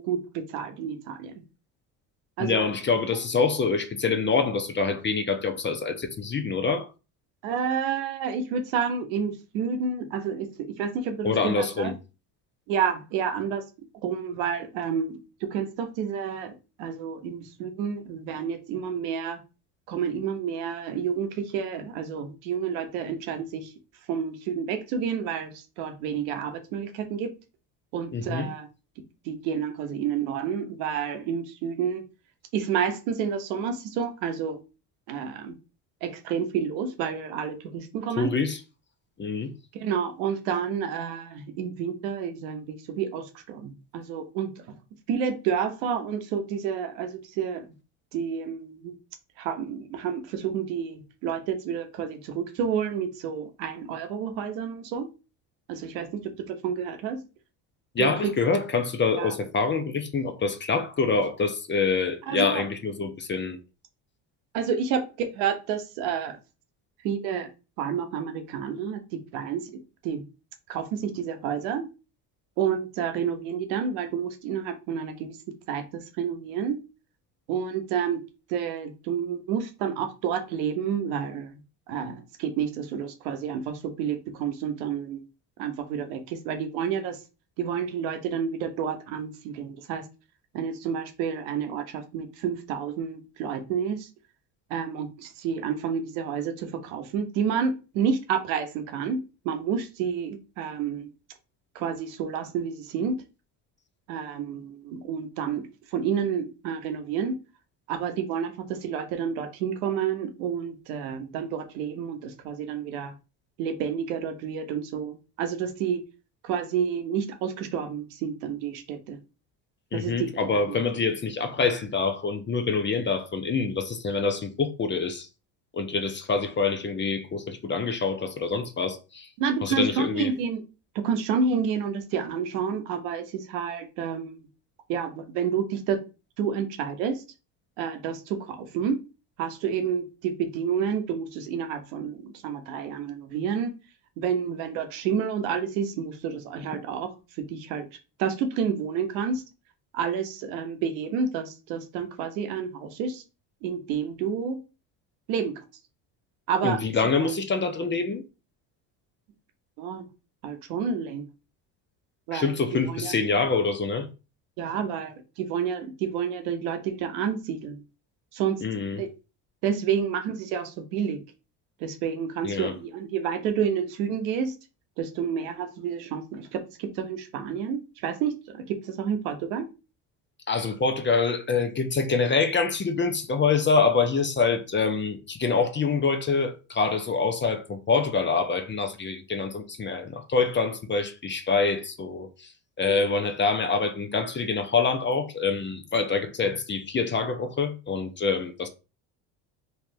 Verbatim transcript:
gut bezahlt in Italien. Also, ja, und ich glaube, das ist auch so, speziell im Norden, dass du da halt weniger Jobs hast als jetzt im Süden, oder? Äh, ich würde sagen, im Süden, also ist, ich weiß nicht, ob du das Oder gehört hast. andersrum. Ja, eher andersrum, weil ähm, du kennst doch diese, also im Süden werden jetzt immer mehr, kommen immer mehr Jugendliche, also die jungen Leute entscheiden sich vom Süden wegzugehen, weil es dort weniger Arbeitsmöglichkeiten gibt und äh, Mhm. die, die gehen dann quasi in den Norden, weil im Süden ist meistens in der Sommersaison, also ähm, extrem viel los, weil alle Touristen kommen. Touris. Mhm. Genau, und dann äh, im Winter ist eigentlich so wie ausgestorben. Also und viele Dörfer und so diese, also diese, die ähm, haben, haben versuchen die Leute jetzt wieder quasi zurückzuholen mit so ein-Euro-Häusern und so. Also ich weiß nicht, ob du davon gehört hast. Du Ja, habe ich kriegst, gehört. Kannst du da aus ja, Erfahrung berichten, ob das klappt oder ob das äh, ja also eigentlich nur so ein bisschen. Also ich habe gehört, dass äh, viele, vor allem auch Amerikaner, die, bauen, sie- die kaufen sich diese Häuser und äh, renovieren die dann, weil du musst innerhalb von einer gewissen Zeit das renovieren. Und ähm, de, du musst dann auch dort leben, weil äh, es geht nicht, dass du das quasi einfach so billig bekommst und dann einfach wieder weg ist, weil die wollen ja das, die wollen die Leute dann wieder dort ansiedeln. Das heißt, wenn jetzt zum Beispiel eine Ortschaft mit fünftausend Leuten ist, ähm, und sie anfangen, diese Häuser zu verkaufen, die man nicht abreißen kann. Man muss sie ähm, quasi so lassen, wie sie sind, ähm, und dann von innen äh, renovieren. Aber die wollen einfach, dass die Leute dann dorthin kommen und äh, dann dort leben und das quasi dann wieder lebendiger dort wird und so. Also, dass die quasi nicht ausgestorben sind, dann die Städte. Das ist Mhm. die. Aber wenn man die jetzt nicht abreißen darf und nur renovieren darf von innen, was ist denn, wenn das ein Bruchbude ist und du das quasi vorher nicht irgendwie großartig gut angeschaut hast oder sonst was? Nein, du Hast du da kannst nicht schon irgendwie. hingehen, du kannst schon hingehen und es dir anschauen, aber es ist halt, ähm, ja, wenn du dich dazu entscheidest, äh, das zu kaufen, hast du eben die Bedingungen, du musst es innerhalb von, sagen wir, drei Jahren renovieren. Wenn, wenn dort Schimmel und alles ist, musst du das halt auch für dich halt, dass du drin wohnen kannst, alles ähm, beheben, dass das dann quasi ein Haus ist, in dem du leben kannst. Und Aber wie lange muss ich dann da drin leben? ja, halt schon länger, Stimmt, weil so die fünf wollen bis ja, zehn Jahre oder so, ne? ja, weil die wollen ja, die wollen ja die Leute wieder ansiedeln. Sonst, Mhm. äh, deswegen machen sie es ja auch so billig. Deswegen kannst du, Ja. und je weiter du in den Süden gehst, desto mehr hast du diese Chancen. Ich glaube, das gibt es auch in Spanien. Ich weiß nicht, gibt es das auch in Portugal? Also in Portugal äh, gibt es halt generell ganz viele günstige Häuser, aber hier ist halt, ähm, hier gehen auch die jungen Leute gerade so außerhalb von Portugal arbeiten. Also die gehen dann so ein bisschen mehr nach Deutschland zum Beispiel, Schweiz, so äh, wollen halt da mehr arbeiten. Ganz viele gehen nach Holland auch, ähm, weil da gibt es ja jetzt die Vier-Tage-Woche und ähm, das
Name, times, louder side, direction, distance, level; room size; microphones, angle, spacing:
voice 1, 0.0-1.3 2.4-2.7 7.4-10.5 10.8-11.9 12.7-13.6 14.0-15.2 15.5-16.5 16.8-19.4 19.9-23.7 24.1-27.3 27.9-28.7 29.2-32.0 32.5-34.6 35.1-35.5 36.0-38.4 39.7-44.5 45.1-47.7 48.1-48.9 49.4-55.1 55.7-57.2 58.0-58.3 59.1-59.3 62.3-62.6 64.5-66.4 67.0-67.5 67.8-69.0 69.3-69.7 70.0-70.2 70.7-71.9 72.6-75.4 75.7-76.8 77.5-78.2 78.5-81.6 81.9-85.2 85.6-87.2 87.6-90.0 90.5-94.1 94.7-99.2 99.4-101.1 101.7-103.2 104.1-107.3 107.9-113.1 113.6-116.0 116.4-119.2 119.9-120.8 129.4-130.6 131.0-134.4 134.9-136.0 136.4-137.2 137.8-139.0 139.4-143.7 144.2-147.1 147.5-147.9 148.2-149.4 149.9-153.2 153.6-154.6 155.3-155.5 156.5-157.3 159.8-160.0 160.4-161.3 162.3-162.5 162.8-163.1 164.6-167.8 168.3-168.6 169.0-169.1 169.6-171.2 171.8-174.5 175.0-179.6 192.9-193.1, right 7 dB, 75° right, 1.0 m, -29 dB
voice 2, 2.4-6.9 11.2-11.9 28.1-28.5 38.2-38.6 39.2-39.5 57.9-63.6 119.9-125.3 125.7-129.3 129.6-130.3 156.6-158.2 162.3-164.1 168.6-169.0 172.4-172.7 180.5-192.5 192.8-198.7, left 4 dB, 25° left, 0.6 m, -26 dB
3.3 x 2.4 x 4.4 m
supercardioid pair, 80°, 48 cm